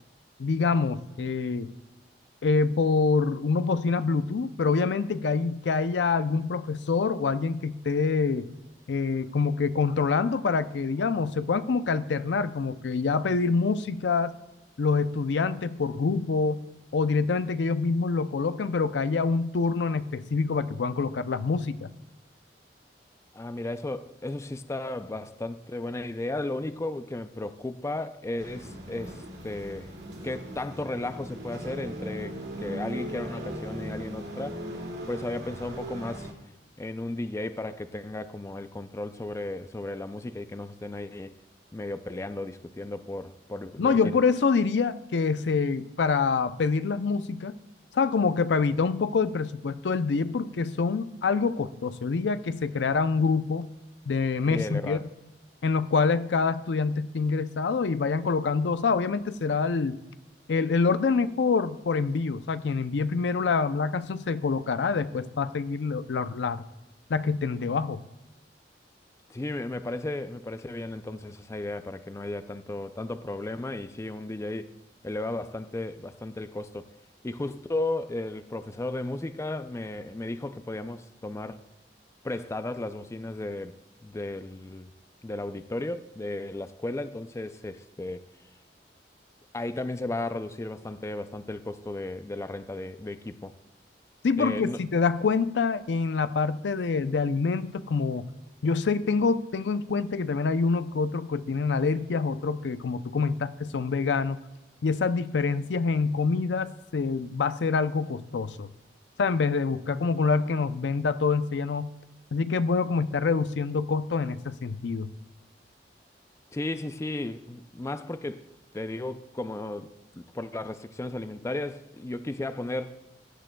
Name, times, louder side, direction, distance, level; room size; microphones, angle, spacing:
voice 1, 0.4-1.7 2.4-8.5 8.9-14.4 14.8-21.9 43.8-47.6 47.9-53.7 54.1-55.0 55.6-60.0 60.5-66.7 67.1-68.0 94.2-98.3 98.6-104.4 104.8-108.7 109.2-111.9 112.3-115.1, left 4 dB, 85° left, 0.5 m, -26 dB
voice 2, 23.3-29.9 30.2-34.6 35.1-36.3 36.8-41.4 41.7-44.2 54.5-55.0 69.3-74.7 75.0-76.9 77.2-81.6 82.2-84.9 85.2-88.2 89.5-93.5 94.4-94.8 116.5-118.5 118.7-123.0, left 2 dB, 15° left, 0.4 m, -34 dB
sound 1, 28.4-36.3, right 1 dB, 70° right, 2.3 m, -38 dB
16.5 x 11.0 x 2.2 m
head